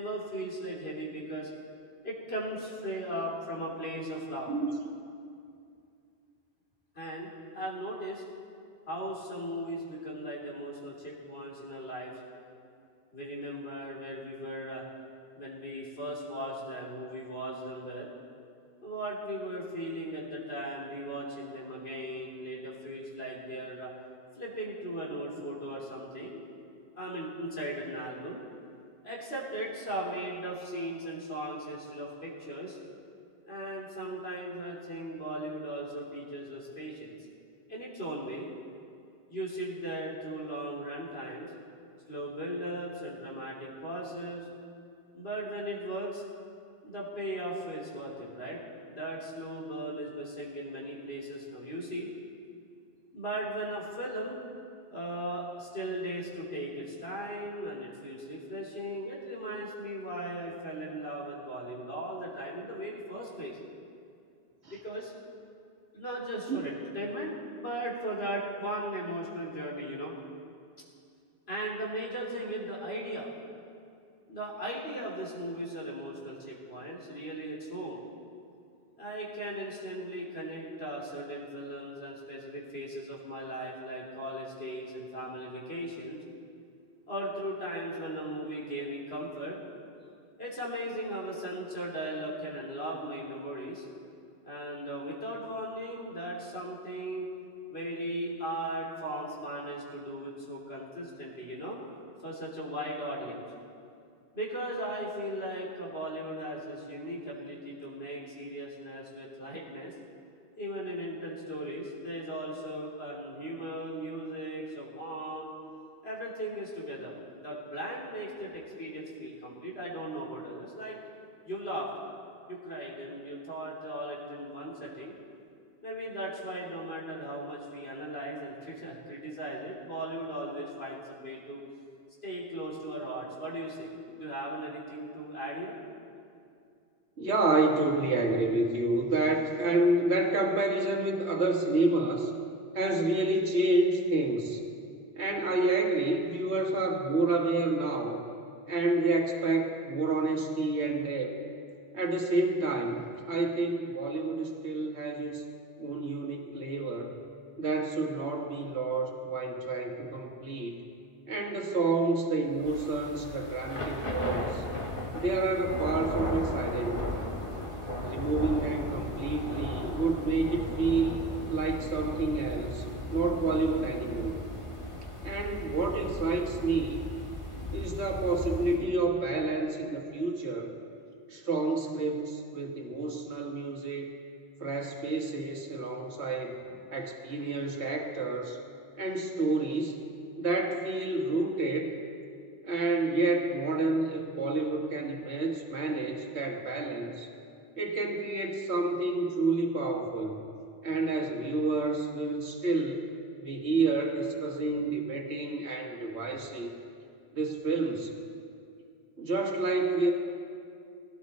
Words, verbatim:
never feels like heavy because it comes fra- uh, from a place of love. And I've noticed how some movies become like emotional checkpoints in our lives. We remember where we were uh, when we first watched them, who we watched them with, what we were feeling at the time, rewatching them again later feels like they are uh, flipping through an old photo or something. I mean, inside an album. Except it's uh, made of scenes and songs instead of pictures. And sometimes I think Bollywood also teaches us patience in its own way. You sit there through long run times, slow build ups, and dramatic pauses, but when it works, the payoff is worth it, right? That slow burn is missing in many places now, you see. But when a film uh, still dares to take its time and it feels refreshing, it reminds me why I fell in love with Bollywood all the time in the very first place. Because not just for entertainment, but for that one emotional journey, you know. And the major thing is the idea. The idea of these movies are emotional checkpoints really hits home. I can instantly connect uh, certain films and specific phases of my life, like college days and family vacations, or through times when a movie gave me comfort. It's amazing how a censored dialogue can unlock my memories, and uh, without warning, that's something very art forms manage to do it so consistently, you know, for such a wide audience. Because I feel like uh, Bollywood has this unique ability to make seriousness with lightness, even in intense stories. There's also um, humor, music, so warmth, everything is together. The blend makes that experience feel complete. I don't know about others. Like you laughed, you cried, and you thought all it in one setting. Maybe that's why no matter how much we analyze and crit- criticize it, Bollywood always finds a way to stay close to our hearts. What do you say? Do you have anything to add here? Yeah, I totally agree with you that and that comparison with other cinemas has really changed things. And I agree, viewers are more aware now and they expect more honesty and depth. At the same time, I think Bollywood still has its own unique flavor that should not be lost while trying to complete. And the songs, the emotions, the dramatic words, they are parts of its identity. Removing them completely would make it feel like something else, not Bollywood anymore. And what excites me is the possibility of balance in the future, strong scripts with emotional music, fresh faces alongside experienced actors, and stories that feel rooted and yet modern. If Bollywood can image, manage that balance, it can create something truly powerful. And as viewers, we will still be here discussing, debating, and revising these films, just like we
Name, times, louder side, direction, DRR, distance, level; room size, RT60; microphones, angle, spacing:
voice 1, 0.0-1.5 2.0-4.5 6.9-8.2 8.9-12.1 13.1-14.8 15.3-18.1 18.8-23.9 24.3-26.4 26.9-28.4 29.0-32.8 33.4-37.1 37.7-38.5 39.3-41.5 42.1-44.5 45.1-46.2 46.8-52.1 53.1-54.4 54.9-63.6 64.7-65.1 65.9-70.1 71.5-73.3 74.3-78.0 79.0-86.2 87.1-89.6 90.4-93.8 94.4-97.3 97.7-101.8 102.2-103.4 104.3-109.9 110.6-115.5 116.0-121.0 121.4-121.9 122.5-125.1 125.8-131.6 132.2-135.8, right 1 dB, 65° left, -4 dB, 3.4 m, -37 dB
voice 2, 137.2-142.3 142.8-144.6 145.2-148.2 148.7-151.3 151.9-153.0 153.3-155.4 155.8-157.1 157.6-160.8 161.3-164.7 165.1-167.2 168.0-171.2 171.5-172.8 173.1-174.4 175.2-177.1 177.7-180.7 181.3-184.1 184.6-186.5 186.9-188.6 189.0-190.0 190.4-191.9 192.6-197.3 197.8-200.4 200.8-203.1 203.4-206.7 207.3-208.1 209.2-210.1, right 2 dB, 75° right, 1 dB, 1.8 m, -29 dB
Thunder / Rain, 162.6-178.9, left 1 dB, 25° left, 1.9 m, -36 dB
19.5 x 16.5 x 4.2 m, 2.4 s
omnidirectional pair, 1.2 m